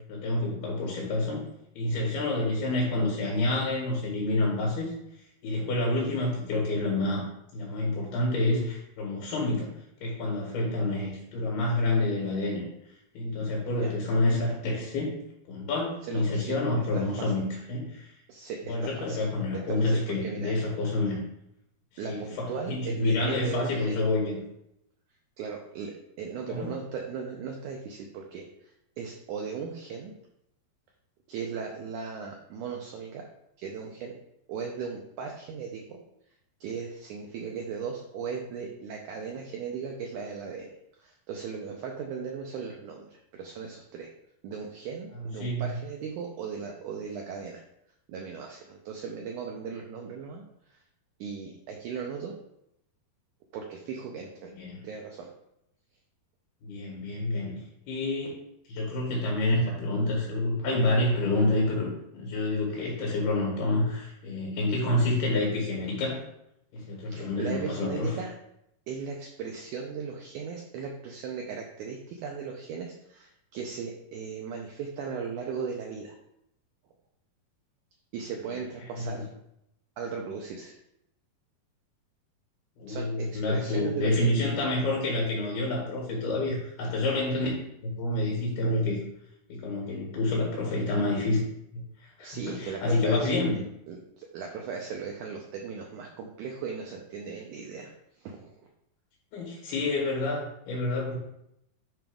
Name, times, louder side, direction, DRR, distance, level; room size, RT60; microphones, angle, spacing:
voice 1, 0.1-1.4 1.8-4.9 5.4-7.2 7.5-9.7 10.0-12.6 13.2-15.1 15.5-18.1 18.6-21.2 22.0-24.4 26.5-26.7 45.1-45.7 54.5-54.8 56.6-57.6 57.9-58.3 58.7-66.2 66.7-68.1 78.5-78.6 78.9-79.3 82.8-87.6 88.0-89.0 89.5-91.4 91.7-91.8 92.2-93.6 99.3-101.2, left 2 dB, 90° left, -3 dB, 3.6 m, -28 dB
voice 2, 16.1-16.6 16.9-17.3 18.3-19.2 19.7-20.5 22.0-24.1 25.4-25.9 26.2-28.7 29.0-30.1 31.3-33.2 33.6-34.1 34.5-36.0 36.6-44.1 44.4-47.6 48.1-50.4 51.2-52.3 53.5-54.5 54.8-55.3 67.1-68.3 68.9-76.1 78.1-79.3 80.0-80.7 82.9-84.3 92.2-93.3 93.9-97.9 98.2-98.5, right 6 dB, 85° right, 1 dB, 1.7 m, -37 dB
9.0 x 5.2 x 2.4 m, 0.79 s
omnidirectional pair, 4.3 m